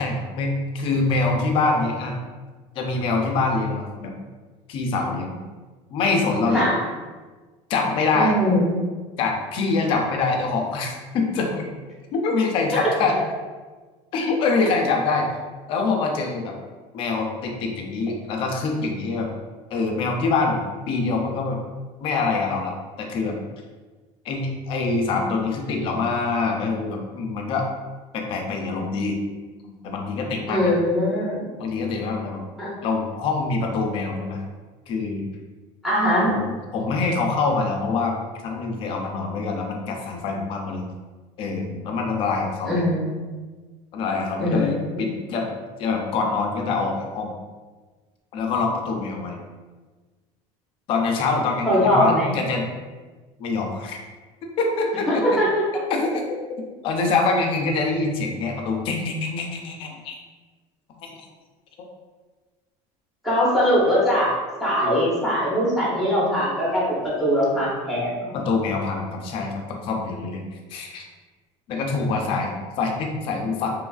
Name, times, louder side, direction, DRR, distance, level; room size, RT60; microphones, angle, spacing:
voice 1, 0.0-2.2 2.8-4.1 4.7-5.4 5.9-6.6 7.7-8.3 9.2-11.7 12.1-13.1 14.1-15.3 15.7-16.5 16.9-19.3 19.7-20.6 20.9-21.6 22.0-23.4 24.3-27.7 28.1-29.2 29.6-30.8 31.6-32.4 32.8-34.4 34.9-35.3 36.3-38.2 38.4-40.8 41.4-42.8 43.9-45.5 45.8-47.3 48.3-49.4 50.9-52.7 53.4-54.0 54.6-55.4 55.9-56.1 56.8-60.1 68.3-71.1 71.7-73.7, left 3 dB, 40° left, 2 dB, 0.4 m, -25 dB
voice 2, 8.1-8.8 12.7-12.8 13.1-13.2 30.5-31.4 32.6-32.7 35.8-36.3 42.7-43.2 44.4-45.1 51.6-52.3 55.1-55.6 63.2-64.3 64.6-68.4, equal, ahead, -7 dB, 0.6 m, -21 dB
3.0 x 2.3 x 2.3 m, 1.3 s
cardioid pair, 175°, 14 cm